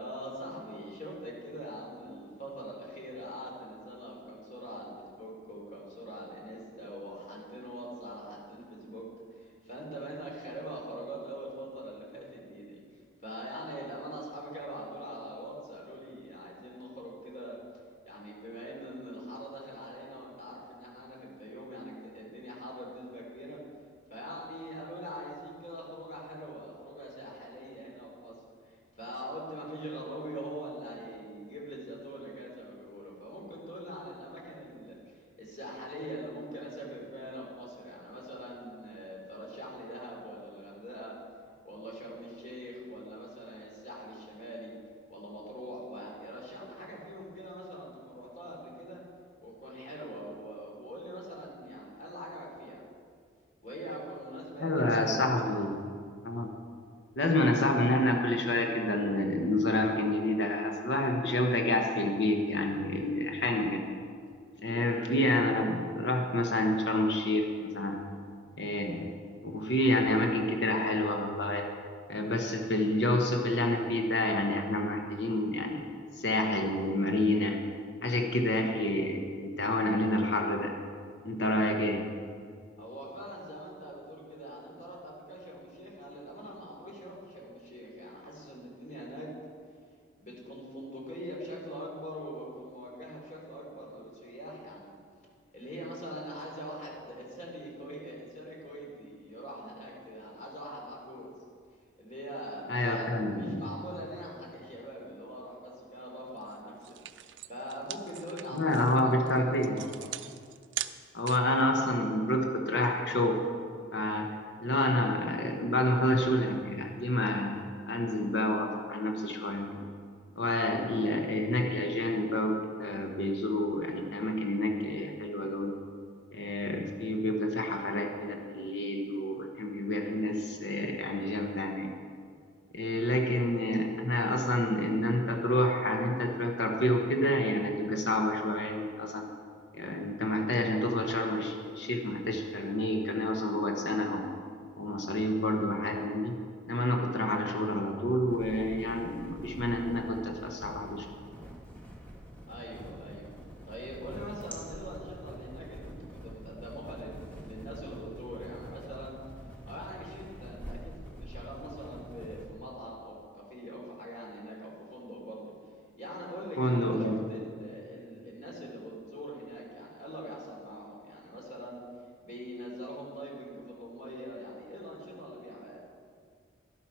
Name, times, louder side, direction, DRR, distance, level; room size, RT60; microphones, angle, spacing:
voice 1, 0.0-17.6 18.0-23.6 24.1-28.4 28.6-41.2 41.6-44.7 45.1-49.0 49.4-52.9 53.6-55.6 64.6-64.8 82.8-89.3 90.2-94.9 95.5-101.3 102.0-110.1 152.5-153.3 153.6-159.2 159.6-165.5 166.0-171.8 172.2-175.8, equal, 40° left, -2 dB, 3.1 m, -43 dB
voice 2, 54.6-55.8 56.2-56.5 57.2-63.8 64.6-68.0 68.6-69.1 69.4-71.7 72.1-75.8 76.2-77.6 78.0-80.7 81.2-82.1 102.7-103.6 108.5-109.8 111.1-113.5 113.9-119.9 120.4-125.8 126.3-131.9 132.7-139.3 139.7-144.3 144.8-146.4 146.7-151.1 166.6-167.2, left 1 dB, 65° left, 3 dB, 1.0 m, -29 dB
sound 1, 106.4-106.5 106.8-111.6, right 13 dB, 75° right, 0.5 m, -40 dB
sound 2, 148.3-162.5, equal, 10° left, 1.6 m, -46 dB
12.0 x 11.5 x 4.6 m, 2.1 s
head